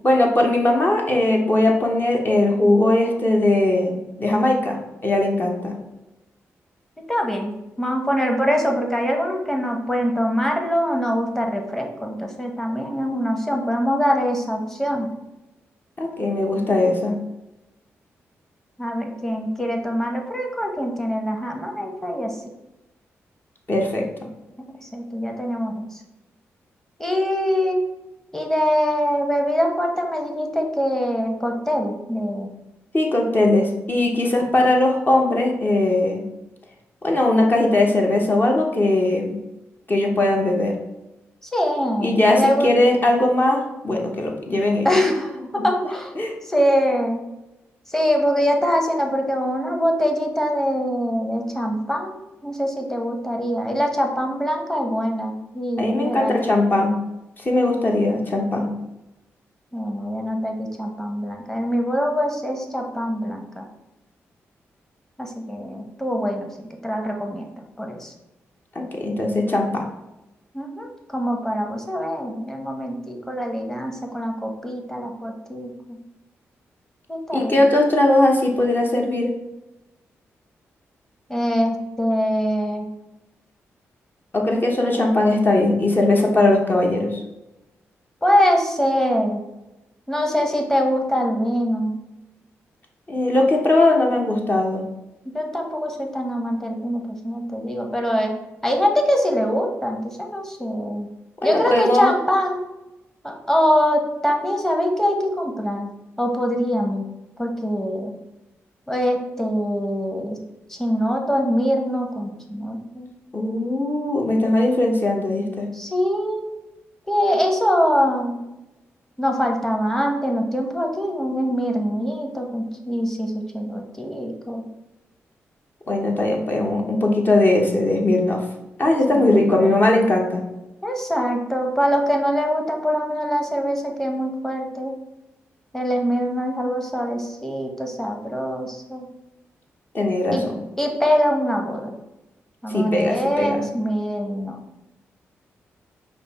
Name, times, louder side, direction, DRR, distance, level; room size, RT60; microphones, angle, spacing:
voice 1, 0.0-4.8 5.0-5.8 16.0-17.2 23.7-24.0 32.9-36.2 37.0-39.4 39.9-40.7 42.0-45.0 45.6-45.7 46.2-46.3 55.8-57.0 57.4-58.7 68.9-69.8 77.3-79.3 84.3-87.2 93.1-94.8 101.4-102.1 113.3-115.7 125.9-128.4 128.8-130.4 139.9-140.4 142.7-143.6, left 2 dB, 35° left, 0 dB, 1.0 m, -19 dB
voice 2, 7.1-7.5 7.8-15.1 18.8-22.4 24.7-25.9 27.0-27.8 28.3-32.5 41.5-42.8 44.8-46.1 46.4-47.2 47.9-56.3 59.7-63.6 65.2-68.1 70.5-76.0 77.1-77.7 81.3-82.9 88.2-89.4 90.1-91.9 95.3-98.3 98.6-101.1 101.4-102.6 103.2-105.9 106.2-107.1 107.4-108.1 108.9-110.4 110.7-113.1 115.7-116.6 117.1-118.4 119.2-124.7 129.1-129.7 130.8-135.0 135.7-139.1 140.3-140.5 140.8-141.9 142.6-144.6, equal, 5° left, 2 dB, 1.0 m, -23 dB
5.2 x 2.1 x 4.2 m, 0.95 s
supercardioid pair, 45°, 6 cm